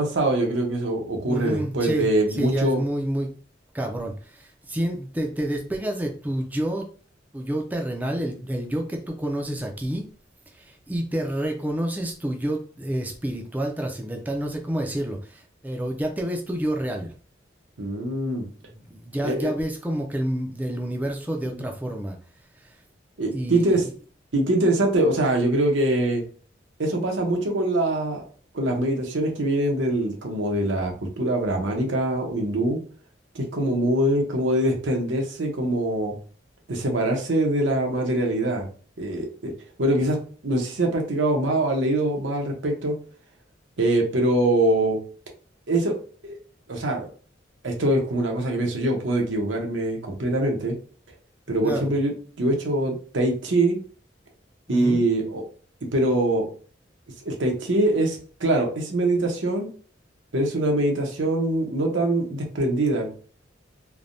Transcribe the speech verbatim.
pasado, yo creo que eso ocurre uh-huh. después sí, de sí, mucho... ya es muy, muy cabrón. Si te, te despegas de tu yo, tu yo terrenal, el, el yo que tú conoces aquí, y te reconoces tu yo espiritual, trascendental, no sé cómo decirlo, pero ya te ves tu yo real. Mm. Ya, ya ves como que el, el universo de otra forma. Y, y, qué interes, y qué interesante, o sea, yo creo que eso pasa mucho con, la, con las meditaciones que vienen del, como de la cultura brahmánica o hindú, que es como muy, como de desprenderse, como de separarse de la materialidad. Eh, eh, bueno, quizás, no sé si se ha practicado más o has leído más al respecto, eh, pero eso, eh, o sea, esto es como una cosa que pienso yo, puedo equivocarme completamente, pero por claro. ejemplo yo, yo he hecho Tai Chi, y, uh-huh. y, pero el Tai Chi es, claro, es meditación, pero es una meditación no tan desprendida.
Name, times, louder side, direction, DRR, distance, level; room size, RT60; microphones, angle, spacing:
voice 1, 0.0-2.8 17.8-18.4 19.2-19.5 21.5-21.6 23.2-23.8 24.3-26.2 26.8-28.2 28.5-32.8 33.3-36.1 36.7-38.7 39.0-39.5 39.8-40.2 40.4-42.9 43.8-45.0 45.7-46.0 46.2-46.3 46.7-47.1 47.6-50.8 51.5-52.1 52.4-53.8 54.7-55.4 55.9-56.5 57.2-59.7 60.3-63.1, right 1 dB, 90° right, 1 dB, 0.8 m, -23 dB
voice 2, 1.3-3.3 3.7-6.9 7.3-10.0 10.5-17.1 18.6-22.2 22.6-22.8 23.3-23.8 51.6-51.9 54.7-55.0, right 1 dB, 10° right, 2 dB, 0.4 m, -29 dB
3.3 x 2.1 x 2.5 m, 0.40 s
head